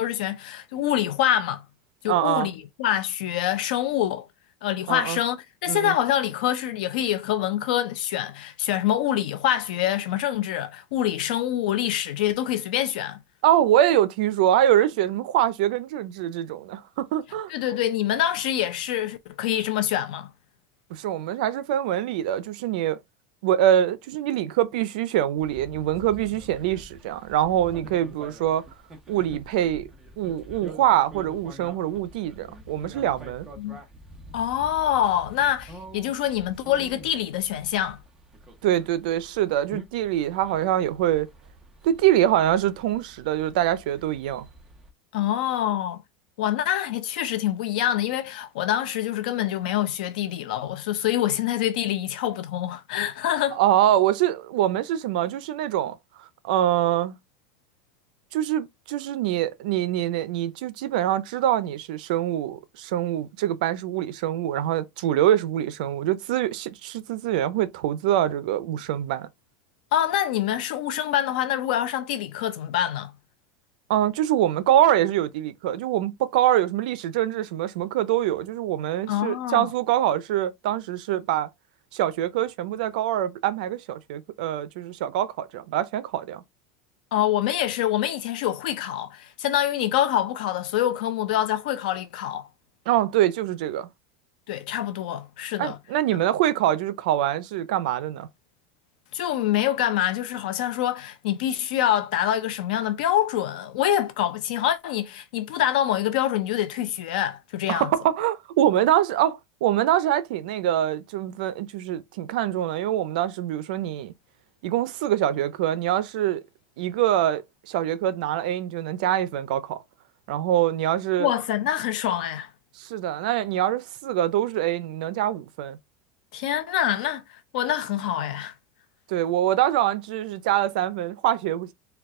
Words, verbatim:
都是学物理化嘛，就物嗯嗯理、化学、生物，呃，理嗯嗯化生。那现在嗯好像理科是也可以和文科选选什么物理、化学、什么政治、物理、生物、历史这些都可以随便选。哦，我也有听说，还有人选什么化学跟政治这种的。对对对，你们当时也是可以这么选吗？不是，我们还是分文理的，就是你文呃，就是你理科必须选物理，你文科必须选历史这样。然后你可以比如说物理配物物化或者物生或者物地这样。我们是两门。哦，那也就是说你们多了一个地理的选项。对对对，是的，就是地理它好像也会，对地理好像是通识的，就是大家学的都一样。哦，哇，那还确实挺不一样的，因为我当时就是根本就没有学地理了，我所所以我现在对地理一窍不通。哦，我是我们是什么？就是那种，嗯、就是就是你你你你你就基本上知道你是生物生物这个班是物理生物，然后主流也是物理生物，就资源师师资资源会投资到这个物生班。哦，那你们是物生班的话，那如果要上地理课怎么办呢？嗯，就是我们高二也是有地理课，就我们不高二有什么历史、政治什么什么课都有。就是我们是江哦苏高考是当时是把小学科全部在高二安排个小学科，呃，就是小高考这样，把它全考掉。哦，我们也是，我们以前是有会考，相当于你高考不考的所有科目都要在会考里考。哦，对，就是这个。对，差不多，是哎，的。那你们的会考就是考完是干嘛的呢？就没有干嘛，就是好像说你必须要达到一个什么样的标准，我也搞不清，好像你你不达到某一个标准，你就得退学，就这样子。我们当时哦，我们当时还挺那个，就分就是挺看重的，因为我们当时比如说你一共四个小学科，你要是一个小学科拿了 A，你就能加一分高考。然后你要是哇塞，那很爽哎！是的，那你要是四个都是 A，你能加五分。天呐，那哇那很好哎。对，我我当时好像就是加了三分，化学不行。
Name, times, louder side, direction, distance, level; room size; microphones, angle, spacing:
voice 1, 0.0-1.6 2.0-4.3 4.6-5.4 5.6-13.2 17.5-20.3 33.6-33.8 34.3-38.0 45.1-46.0 46.4-53.6 69.9-73.1 79.1-79.7 87.1-92.5 94.5-95.8 99.1-107.9 121.2-122.5 126.3-128.5, left 11 dB, 75° left, 0.8 m, -25 dB
voice 2, 2.1-2.5 4.9-5.2 5.7-5.9 13.4-17.5 20.9-23.0 23.4-28.6 29.1-29.9 30.2-33.5 38.6-41.3 41.8-44.5 53.5-56.0 56.4-57.2 58.3-69.3 73.9-81.5 81.9-86.4 92.9-93.9 95.6-98.3 107.7-114.1 114.6-116.4 116.8-119.8 120.3-121.3 122.8-125.8 129.1-131.7, right 12 dB, 70° right, 0.6 m, -24 dB
sound 1, 25.4-44.9, right 1 dB, 10° right, 0.9 m, -46 dB
4.5 x 2.3 x 3.6 m
supercardioid pair, 165°, 5 cm